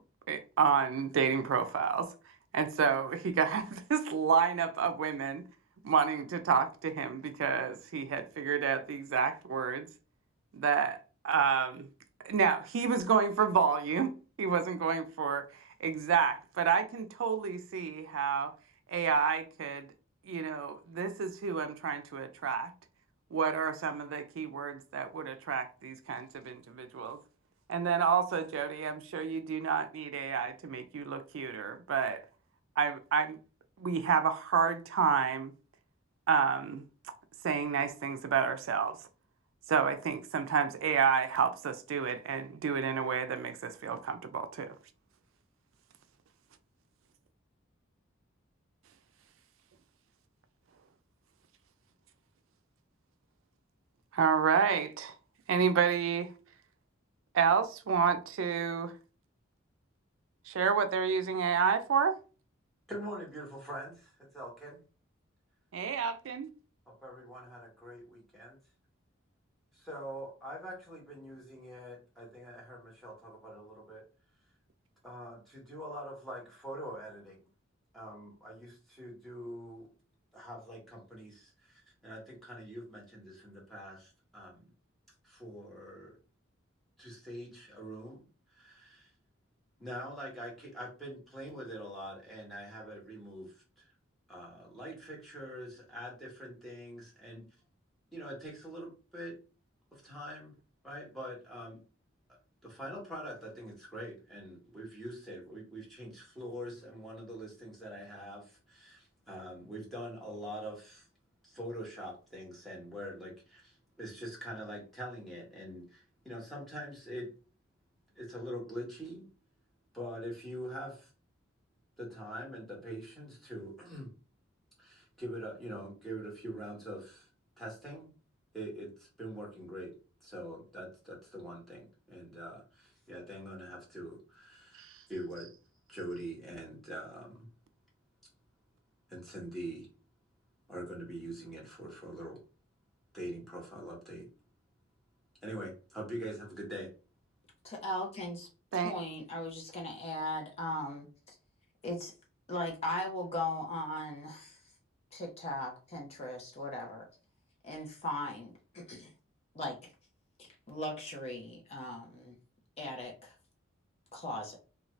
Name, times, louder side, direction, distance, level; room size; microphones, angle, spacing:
voice 1, 0.3-2.1 2.5-5.4 5.8-9.9 10.5-11.0 11.2-11.9 12.2-14.1 14.4-15.5 15.8-18.5 18.9-19.9 20.3-22.7 23.3-27.2 27.7-32.2 32.8-33.4 33.8-35.5 36.3-36.8 37.4-39.0 39.7-44.7 54.1-55.1 55.5-56.3 57.3-58.9 60.5-62.2 65.7-66.5 148.7-148.9, right 6 dB, 80° right, 0.4 m, -29 dB
voice 2, 62.9-64.8 66.9-68.6 69.7-74.0 75.0-77.4 77.9-79.9 80.3-84.7 85.2-86.2 87.0-89.1 89.8-93.9 94.3-97.5 98.1-99.4 99.9-100.5 100.8-101.8 102.6-111.1 111.4-117.3 118.1-119.3 119.9-121.1 122.0-124.1 124.8-127.3 127.6-128.1 128.5-129.9 130.2-134.8 135.1-135.5 135.9-137.5 139.1-139.9 140.7-142.4 143.1-144.3 145.4-146.9, equal, ahead, 1.1 m, -44 dB
voice 3, 147.6-151.3 151.8-152.1 152.5-154.6 155.1-157.1 157.6-159.1 159.5-159.9 160.4-162.3 162.8-163.4 164.1-164.6, left 1 dB, 30° left, 0.6 m, -38 dB
2.6 x 2.3 x 3.0 m
head